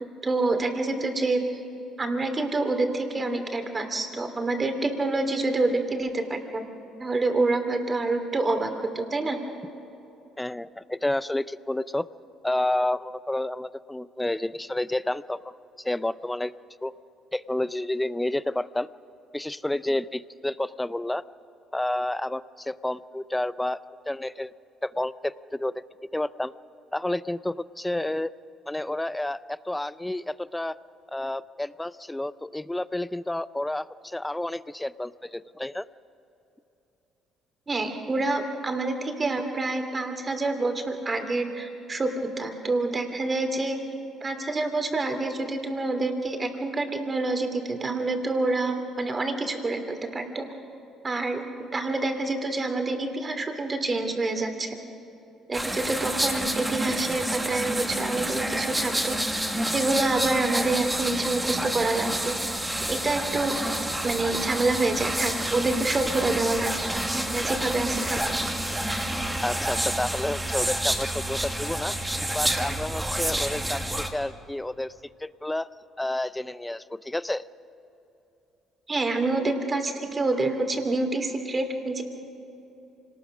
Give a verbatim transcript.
তো দেখা যেত যে আমরা কিন্তু ওদের থেকে অনেক অ্যাডভান্স। তো আমাদের টেকনোলজি যদি ওদেরকে দিতে পারতাম, তাহলে ওরা হয়তো আরো একটু অবাক হতো, তাই না? হ্যাঁ, হ্যাঁ, হ্যাঁ, এটা আসলে ঠিক বলেছো। আহ মনে করো আমরা যখন আহ, যে মিশরে যেতাম তখন হচ্ছে বর্তমানে কিছু টেকনোলজি যদি নিয়ে যেতে পারতাম, বিশেষ করে যে বিদ্যুতের কথাটা বললা, আহ আবার হচ্ছে কম্পিউটার বা ইন্টারনেটের একটা কনসেপ্ট যদি ওদেরকে দিতে পারতাম, তাহলে কিন্তু হচ্ছে আহ, মানে ওরা আহ, এত আগেই এতটা অ্যাডভান্স ছিল, তো এগুলা পেলে কিন্তু ওরা হচ্ছে আরো অনেক বেশি অ্যাডভান্স হয়ে যেত, তাই না? হ্যাঁ, ওরা আমাদের থেকে আর প্রায় পাঁচ হাজার বছর আগের সভ্যতা। তো দেখা যায় যে পাঁচ হাজার বছর আগে যদি তুমি ওদেরকে এখনকার টেকনোলজি দিতে, তাহলে তো ওরা মানে অনেক কিছু করে ফেলতে পারতো। আর তাহলে দেখা যেত যে আমাদের ইতিহাসও কিন্তু চেঞ্জ হয়ে যাচ্ছে। দেখা যেত তখন ইতিহাসের পাতায় হচ্ছে অনেক অনেক কিছু থাকতো, যেগুলো আবার আমাদের এখন এসে মুখস্থ করা লাগবে। এটা একটু মানে ঝামেলা হয়ে যায়। থাক, ওদেরকে সভ্যতা দেওয়া লাগবে না, আমরা যেভাবে আছি থাক। আচ্ছা, আচ্ছা, তাহলে হচ্ছে ওদেরকে আমরা সভ্যতা দিব না, বাট আমরা হচ্ছে ওদের কাছ থেকে আর কি ওদের সিক্রেট গুলা আহ, জেনে নিয়ে আসবো, ঠিক আছে? হ্যাঁ, আমি ওদের কাছ থেকে ওদের হচ্ছে বিউটি সিক্রেট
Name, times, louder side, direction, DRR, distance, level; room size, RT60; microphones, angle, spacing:
voice 1, 0.2-1.4 2.0-6.6 7.0-9.4 37.7-42.1 42.4-43.8 44.2-50.4 51.0-51.4 51.7-54.8 55.5-59.1 59.7-62.4 62.9-63.5 64.0-67.0 67.3-68.3 78.9-82.0, right 2 dB, 30° right, 5 dB, 2.9 m, -27 dB
voice 2, 10.4-12.1 12.4-16.5 16.8-16.9 17.3-18.9 19.3-21.2 21.7-24.5 24.8-25.8 26.1-26.5 26.9-28.3 28.7-30.8 31.1-35.8 69.4-72.0 72.3-74.9 75.2-75.7 76.0-77.4, left 1 dB, 10° left, 17 dB, 0.5 m, -30 dB
sound 1, 55.5-74.1, right 1 dB, 10° right, 2.1 m, -29 dB
26.0 x 19.5 x 6.1 m, 3.0 s
supercardioid pair, 75°, 0 cm